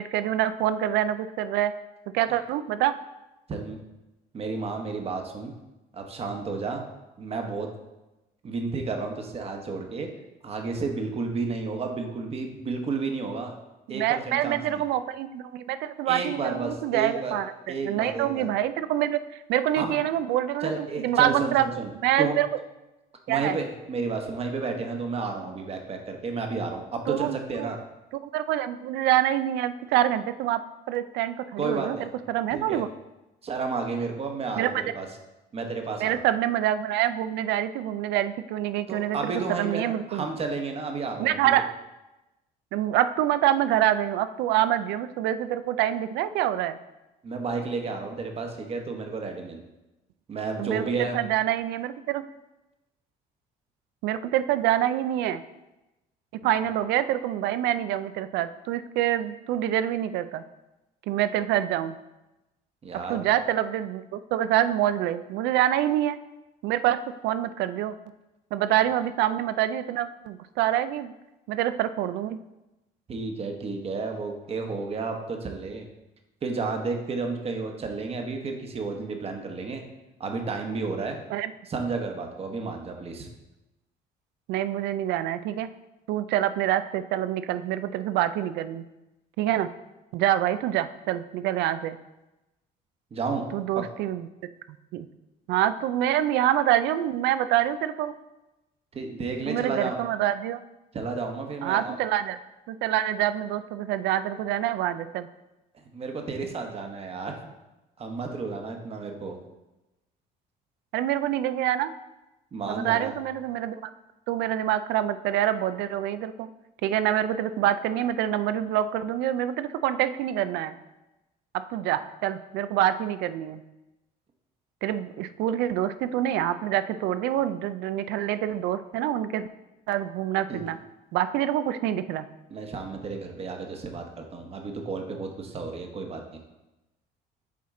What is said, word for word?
कर रही हूँ, ना फोन कर रहा है ना कुछ कर रहा है, तो क्या करूँ बता। चल मेरी माँ, मेरी बात सुन, अब शांत हो जा। मैं बहुत विनती कर रहा हूँ तुझसे हाथ जोड़ के, आगे से बिल्कुल भी नहीं होगा, बिल्कुल भी, बिल्कुल भी नहीं होगा। एक मैं परसेंट मैं मैं चांस तेरे को नहीं। मौका ही नहीं दूंगी, मैं तेरे से बात ही एक नहीं बार करूंगी, बस, तू एक जाएगा बार, कहाँ से? एक नहीं बार, एक दूंगी बार। भाई तेरे को, मेरे मेरे को नहीं हम चाहिए ना, मैं बोल रही हूँ ना, चल तू ए, चल दिमाग मत सुन सुन खराब। सुन मैं तू, मेरे को क्या वहीं है? पे मेरी बात सुन, वहीं पे बैठे हैं तो मैं आ रहा हूँ अभी, बैग पैक करके मैं अभी आ रहा हूँ, अब तो चल तू सकते हैं तू ना। तू मेरे को मुझे जाना ही नहीं है, अब तो चार घंटे से वहां पर स्टैंड पर खड़ी कोई हो रही बात हूँ, नहीं, तेरे को शर्म है ठीक थोड़ी है। बहुत? शर्म आ गई मेरे को, अब मैं आ रहा मेरा हूँ तेरे मजाक पास। मैं तेरे पास आ मेरे रहा हूँ। सबने मजाक बनाया, घूमने जा रही थी घूमने जा रही थी, क्यों नहीं गई तो क्यों नहीं गई, तेरे अभी को तो शर्म वहीं पे नहीं है बिल्कुल हम भी? चलेंगे ना, अभी आ रहा हूँ मैं मैं, घर ठीक आ- है। अब तू मत आ, मैं घर आ गई हूँ, अब तू आ मत जियो, मैं सुबह से तेरे को टाइम दिख रहा है क्या हो रहा है? मैं बाइक लेके आ रहा हूँ तेरे पास, ठीक है, तू मेरे को रेडी मिल। मैं तो जो मेरे को भी है। तेरे साथ जाना ही नहीं है, मेरे को तेरे मेरे को तेरे साथ जाना ही नहीं है, ये फाइनल हो गया है तेरे को भाई, मैं नहीं जाऊंगी तेरे साथ, तू इसके तू डिजर्व ही नहीं करता कि मैं तेरे साथ जाऊं। अब तू यार जा, चल अपने दोस्तों के साथ मौज ले, मुझे जाना ही नहीं है। मेरे पास तो फोन मत कर दियो, मैं बता रही हूँ अभी सामने मत आ रही, इतना गुस्सा आ रहा है कि मैं तेरा सर फोड़ दूंगी। ठीक है, ठीक है, वो के हो गया, अब तो चल ले। फिर जहाँ देख, फिर हम कहीं और चल लेंगे, अभी फिर किसी और दिन भी प्लान कर लेंगे। अभी टाइम भी हो रहा है। अरे समझा कर बात को, अभी मान जा प्लीज। नहीं, मुझे नहीं जाना है, ठीक है? तू चल अपने रास्ते, चल अब निकल, मेरे को तेरे से बात ही नहीं करनी, ठीक है ना? जा भाई तू जा, चल निकल यहाँ से। जाऊं तू अब? दोस्ती। हाँ तो मैं यहाँ बता रही हूँ, मैं बता रही हूँ तेरे को, ठीक, देख तू ले, मेरे चला घर जाऊं। पे बता दियो। चला जाऊंगा फिर मैं हाँ तू अब। चला जा, तू चला जा, जा अपने दोस्तों के साथ, जहाँ तेरे को जाना है वहां जा चल। मेरे को तेरे साथ जाना है यार, अब मत रुलाना इतना मेरे को। अरे मेरे को नहीं लेके जाना, मैं मान बता रही जाना। हूँ, तो मेरे से मेरा दिमाग तू मेरा दिमाग खराब मत कर यार, अब बहुत देर हो गई तेरे को। ठीक है ना, मेरे को तेरे से बात करनी है, मैं तेरा नंबर भी ब्लॉक कर दूंगी, और मेरे को तेरे से कांटेक्ट ही नहीं करना है। अब तू जा चल, मेरे को बात ही नहीं करनी है। तेरे स्कूल की दोस्ती तूने यहाँ पे जाके तोड़ दी, वो जो जो निठल्ले तेरे दोस्त थे ना, उनके साथ घूमना फिरना, बाकी तेरे को कुछ नहीं दिख रहा। मैं शाम में तेरे घर पे आकर तुझसे बात करता हूँ, अभी तो कॉल पे बहुत गुस्सा हो रही है, कोई बात नहीं।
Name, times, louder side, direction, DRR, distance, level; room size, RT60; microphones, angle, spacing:
voice 1, 0.0-1.7 2.1-2.9 13.9-17.5 17.8-21.6 22.0-22.5 23.3-23.6 27.1-27.7 28.3-32.9 34.6-34.8 36.0-40.2 41.2-41.7 42.7-46.8 50.6-52.2 54.0-55.4 56.4-60.4 61.1-62.0 63.1-66.2 66.6-67.9 68.5-71.1 71.5-72.4 81.3-81.5 84.5-85.7 86.1-88.8 89.4-89.7 90.1-92.0 93.5-94.3 94.9-95.1 95.5-98.1 99.5-100.6 101.6-102.4 102.7-105.3 110.9-111.9 112.7-113.9 114.3-116.5 116.8-120.7 121.5-123.6 124.8-129.5 129.9-130.8 131.1-132.3, right 12 dB, 85° right, 13 dB, 0.4 m, -26 dB
voice 2, 3.5-3.8 4.3-5.5 5.9-6.8 7.2-7.7 8.4-10.1 10.4-13.5 13.9-14.8 16.1-17.3 17.7-18.5 19.8-20.0 20.6-21.9 22.2-22.4 23.3-27.8 31.6-32.1 32.5-32.8 33.4-35.1 35.5-36.1 38.9-41.4 47.2-49.6 50.3-51.2 56.4-56.5 62.8-63.3 73.1-75.9 76.4-79.8 80.2-81.2 81.7-83.3 93.1-93.4 98.9-100.0 100.9-101.9 105.9-107.4 108.0-109.4 112.5-113.1 130.5-130.6 132.5-136.2, right 4 dB, 35° right, 4 dB, 1.0 m, -32 dB
7.3 x 4.3 x 3.7 m, 1.0 s
cardioid pair, 110°, 17 cm